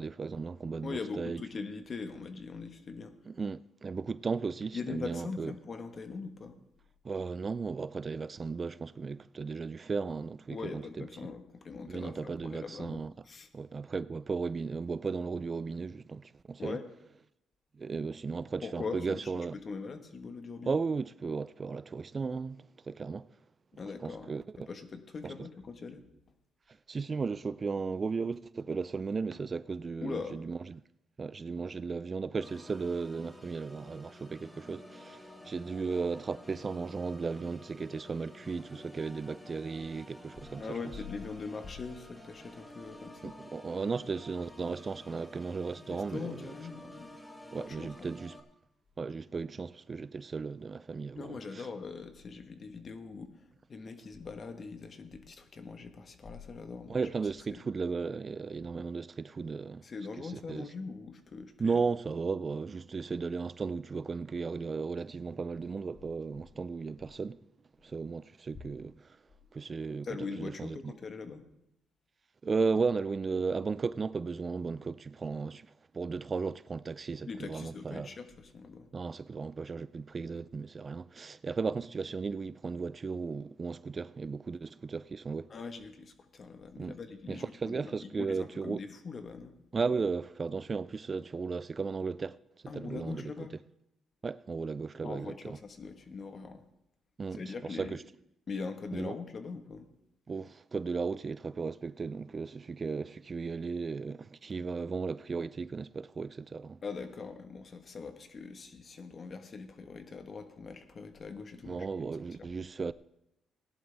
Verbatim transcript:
Des fois, ils ont bien un combat de Oui, il y a boxe beaucoup de trucs thaï. à visiter, on m'a dit, on dit que c'était bien. Hmm. Il y a beaucoup de temples aussi, Il y si a des t'aimes bien un vaccins à peu. faire pour aller en Thaïlande ou pas? Euh, non, bon, après, t'as les vaccins de base, je pense que, mais que t'as déjà dû faire hein, dans tous les Ouais, cas il n'y a quand pas de t'étais vaccin petit. Mais complémentaire non, à t'as faire pas de pour aller là-bas. vaccin. Ah, ouais. Après, bois pas au robinet, bois pas dans l'eau du robinet, juste un petit conseil. Ouais. Et euh, sinon, après, tu fais un Pourquoi? peu gaffe sur Je la. peux tomber malade si je bois l'eau du Ah robinet? oui, oui, tu peux, tu peux avoir la tourista, hein, très clairement. Ah Je pense d'accord. que, T'as pas chopé de je trucs pense que. là-bas toi quand tu y allais? Si, si, moi j'ai chopé un gros virus qui s'appelle la salmonelle, mais ça c'est à cause du. J'ai Oula. dû manger. Ouais, j'ai dû manger de la viande. Après, j'étais le seul de, de ma famille à avoir, à avoir chopé quelque chose. J'ai dû euh, attraper ça en mangeant de la viande, tu sais, qui était soit mal cuite, ou soit qui avait des bactéries, quelque chose comme Ah ça, je ouais, pense. peut-être les viandes de marché, c'est ça que t'achètes un peu comme ça. Oh, oh, non, j'étais c'est dans un restaurant, parce qu'on a que mangé au restaurant, mais Restaurant euh, carrément. ouais, mais j'ai Chance toi. peut-être juste, ouais, juste pas eu de chance parce que j'étais le seul de ma famille à Non, moi avoir. j'adore, euh, tu sais, j'ai vu des vidéos où les mecs ils se baladent et ils achètent des petits trucs à manger par-ci par-là, ça j'adore. Moi Ouais, il y a je plein de pense que street c'est. food là-bas, il y a énormément de street food. euh, C'est parce que dangereux ça à c'est- manger ou je peux, je peux y aller? Non, ça va, bah, juste essayer d'aller à un stand où tu vois quand même qu'il y a relativement pas mal de monde, va pas à un stand où il y a personne. Ça au moins tu sais que, que c'est T'as que t'as loué une plus de voiture chances toi d'être. quand t'es allé là-bas? Euh, ouais, on a loué une à Bangkok, non, pas besoin. Bangkok, tu prends tu- pour deux trois jours, tu prends le taxi, ça te Les coûte taxis vraiment ça doit pas être pas. cher de toute façon là-bas. Non, ça coûte vraiment pas cher, j'ai plus de prix exact, mais c'est rien. Et après, par contre, si tu vas sur une île, oui, prends une voiture ou, ou un scooter. Il y a beaucoup de scooters qui sont loués. Ah ouais, j'ai vu que les scooters là-bas, mais Mm. là-bas les, Mais les il faut gens que tu fasses gaffe ils, parce ils roulent les que un peu tu comme roules. des fous là-bas, non? Ah oui, euh, faut faire attention. En plus, euh, tu roules, là, c'est comme en Angleterre. Tu sais, Ah, t'as on le roule à volant de gauche l'autre là-bas? côté. Ouais, on roule à gauche Ah, là-bas, en voiture, exactement. ça, ça doit être une horreur, hein. Ça Mm, veut C'est dire que pour ça que je. les. Mais il y a un code de la Dis-moi. route là-bas ou pas? Au code de la route, il est très peu respecté, donc euh, c'est celui qui, a- celui qui veut y aller, euh, qui y va avant, la priorité, ils connaissent pas trop, et cetera. Ah d'accord, ouais, bon ça, ça va, parce que si, si on doit inverser les priorités à droite pour mettre les priorités à gauche et tout, moi je Non, vais m'en bah, ju- sortir. juste fais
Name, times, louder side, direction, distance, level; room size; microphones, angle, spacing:
voice 1, 0.0-1.4 3.3-5.5 7.0-11.1 11.9-13.1 13.5-16.8 17.8-19.6 20.6-23.3 24.0-24.4 25.2-25.3 26.9-30.8 31.2-40.8 43.2-46.4 47.5-48.4 49.0-51.7 56.9-59.8 60.2-60.7 61.6-67.4 67.8-69.2 69.5-70.1 70.4-70.9 72.4-75.7 75.9-78.1 78.9-85.5 86.8-87.0 87.3-88.8 89.7-92.4 92.7-93.3 94.2-95.6 97.2-98.0 98.9-99.1 100.3-106.8 111.6-112.9, right 4 dB, 35° right, 0.3 m, -35 dB
voice 2, 0.8-3.2 4.7-6.6 10.5-13.5 16.6-16.8 18.6-20.8 23.7-26.0 30.0-30.5 40.6-43.4 45.8-47.1 47.6-48.2 51.1-53.3 53.7-57.0 57.5-57.6 59.8-61.8 70.0-71.4 77.2-78.9 85.5-89.5 92.7-93.5 95.0-96.6 97.3-98.0 98.5-99.9 106.8-112.1 112.4-112.5, left 4 dB, 45° left, 1.4 m, -42 dB
Organ, 32.4-48.4, left 1 dB, 10° left, 1.7 m, -51 dB
17.0 x 11.0 x 3.5 m
cardioid pair, 90°, 0 cm